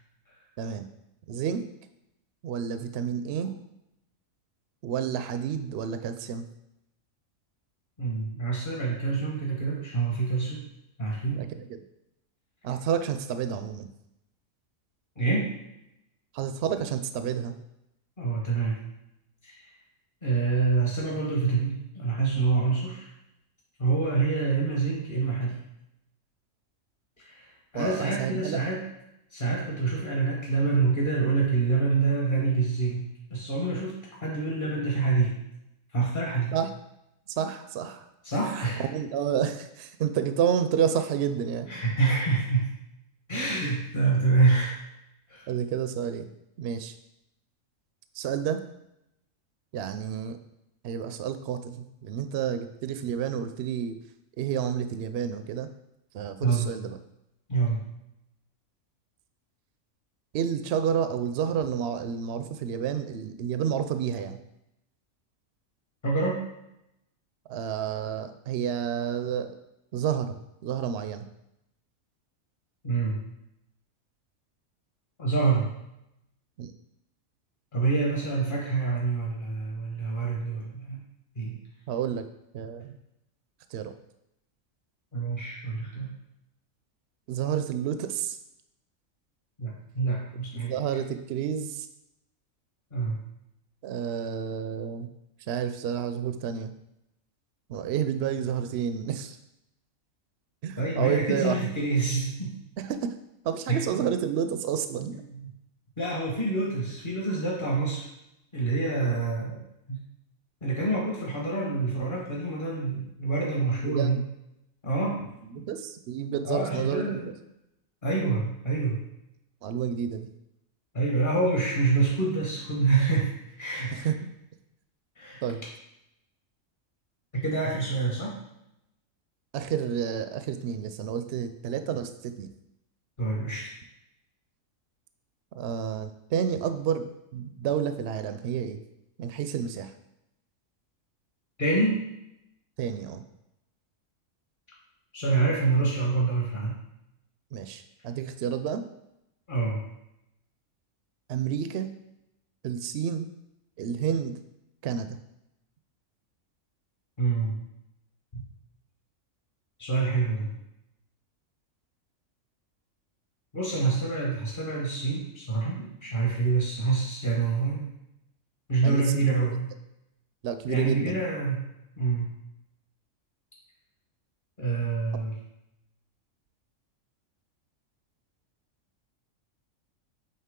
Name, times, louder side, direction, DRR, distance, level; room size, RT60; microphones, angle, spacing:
voice 1, 1.3-1.6 2.4-3.5 4.8-6.5 11.3-11.8 12.6-13.9 16.3-17.5 27.7-28.6 36.5-36.7 37.3-38.0 38.5-41.7 45.5-46.3 46.6-46.9 48.2-48.6 49.7-50.4 50.8-54.0 54.4-55.7 56.1-57.0 60.3-64.4 67.5-69.6 69.9-70.4 70.6-71.3 76.6-76.7 81.9-82.2 82.5-83.0 83.7-83.9 87.3-88.4 90.5-91.9 93.8-95.1 95.5-96.7 97.7-99.4 100.6-101.6 102.8-103.1 103.4-105.2 113.8-114.2 115.5-117.3 119.6-120.3 123.9-124.2 125.4-125.6 129.5-132.5 135.6-138.8 139.2-139.9 142.8-143.2 147.5-148.8 151.3-151.9 152.6-153.3 153.8-154.4 154.8-155.2 168.8-169.2 170.4-171.2, right 8 dB, 65° right, 10 dB, 0.7 m, -30 dB
voice 2, 8.0-10.6 11.0-11.5 15.2-15.5 18.2-18.8 19.4-19.7 20.2-23.1 23.8-25.6 27.2-28.8 29.3-33.0 33.3-33.9 34.2-35.4 35.9-36.5 38.2-38.9 41.7-42.7 43.3-44.7 45.3-45.5 56.4-56.7 57.5-57.8 66.0-66.4 72.8-73.2 75.2-75.7 77.7-81.0 81.4-81.6 85.1-86.2 89.6-90.7 92.9-93.2 100.8-102.5 103.7-104.0 105.3-105.5 106.0-108.0 108.5-109.6 109.9-110.0 110.6-114.3 114.8-115.3 115.6-115.7 116.4-117.3 118.0-119.0 120.9-124.1 125.2-125.4 127.3-128.4 133.2-133.7 141.6-142.0 145.1-146.8 149.5-149.8 157.2-157.6 158.3-158.4 159.8-160.5 163.5-167.9 168.7-169.7 170.7-171.7 172.0-172.3 174.6-175.4, right 4 dB, 40° left, -3 dB, 1.4 m, -26 dB
8.7 x 3.5 x 3.7 m, 0.84 s
omnidirectional pair, 1.4 m